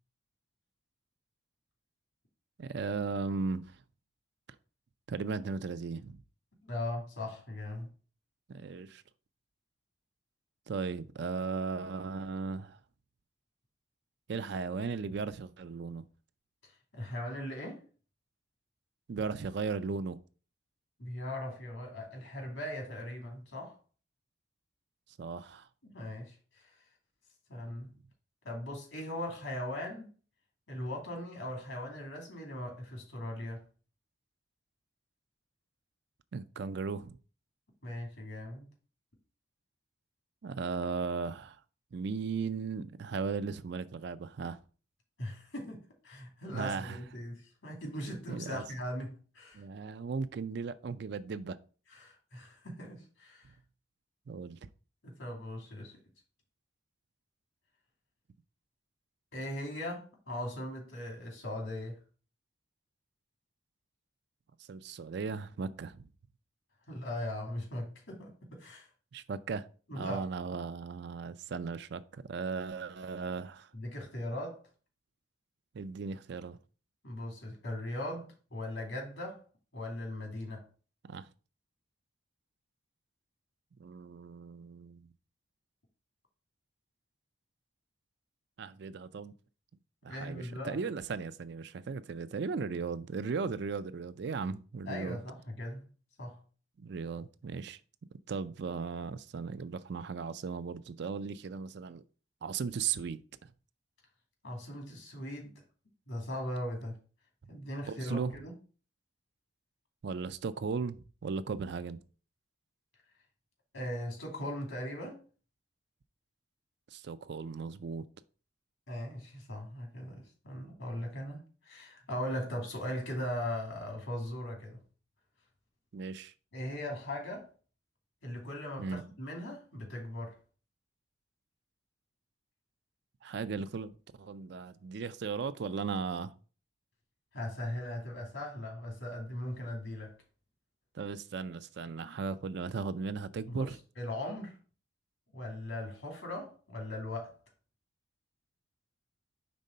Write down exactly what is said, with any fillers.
أم... تقريبا اتنين وتلاتين. اه صح جامد. قشطة. طيب آه... ايه الحيوان اللي بيعرف يغير لونه؟ الحيوان اللي ايه؟ بيعرف يغير لونه. بيعرف يغ... الحرباية تقريبا صح؟ صح. ماشي. استنى. طب بص، ايه هو الحيوان الوطني او الحيوان الرسمي اللي م- في استراليا؟ الكنجرو. ماشي جامد. آه... مين الحيوان اللي اسمه ملك الغابة؟ ها. للأسف يا ها. سيدي أكيد مش التمساح للأسف. يعني. آه، ممكن دي، لأ ممكن يبقى الدبة. قول لي. طب بص يا سيدي، ايه هي عاصمة آه، السعودية؟ عاصمة السعودية مكة. لا يا عم مش مكة. مش مكة؟ اه لا. انا استنى، مش مكة. آه... اديك اختيارات. اديني اختيارات. بص، الرياض ولا جدة ولا المدينة؟ آه. مم، اهبدها طب. حاجة اهبط ش... تقريبا، بقى. لا ثانية ثانية، مش محتاجة تبقى. تقريبا الرياض الرياض الرياض الرياض ايه يا عم ايوه الرياض. صح كده صح. الرياض ماشي. طب آه، استنى اجيب لك انا حاجة عاصمة برضو تقول لي كده مثلا. عاصمة السويد. عاصمة السويد؟ ده صعب أوي ده. اديني اختيارات اوسلو كده. ولا ستوكهولم ولا كوبنهاجن؟ آه، ستوكهولم تقريبا. ستوكهولم مظبوط. ماشي صح كده. استنى أقول لك أنا. أقول لك طب سؤال كده، فزورة كده. ماشي. إيه هي الحاجة اللي كل ما بتاخد مم. منها بتكبر؟ حاجة اللي كل بتاخد ده، هتديني اختيارات ولا أنا؟ هسهلها هتبقى سهلة بس أدي ممكن أديلك. طب استنى استنى، حاجة كل ما تاخد منها تكبر. بص، العمر ولا الحفرة ولا الوقت؟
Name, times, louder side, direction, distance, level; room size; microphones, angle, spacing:
voice 1, 2.6-3.8 5.1-6.2 8.5-9.0 10.7-12.8 14.3-16.0 19.1-20.2 25.2-25.7 36.3-37.2 40.4-41.6 41.9-44.6 46.5-47.0 48.3-48.6 49.5-51.6 54.3-54.6 64.7-66.1 69.1-73.7 75.7-76.6 81.0-81.3 83.8-85.1 88.6-89.3 90.0-95.2 96.8-97.8 98.3-102.0 102.4-103.2 107.9-108.3 110.0-112.0 116.9-118.0 125.9-126.3 128.8-129.0 133.2-133.9 134.2-136.3 140.9-143.8, right 5 dB, 60° right, 0.4 m, -37 dB
voice 2, 6.7-7.9 16.9-17.8 21.0-23.8 25.8-26.7 27.5-27.9 28.4-30.1 30.7-33.6 37.8-38.7 45.2-49.6 51.9-53.5 55.0-56.0 59.3-62.0 66.9-68.9 69.9-70.3 73.7-74.6 77.0-79.4 79.7-80.7 90.1-90.8 94.9-95.9 96.2-96.4 104.4-105.5 106.1-107.0 107.5-108.5 113.7-115.2 118.9-124.8 126.5-127.5 128.2-130.4 137.3-140.2 143.5-143.7 144.0-144.6 145.3-147.4, left 1 dB, 80° left, 2.5 m, -39 dB
5.3 x 3.7 x 5.4 m
head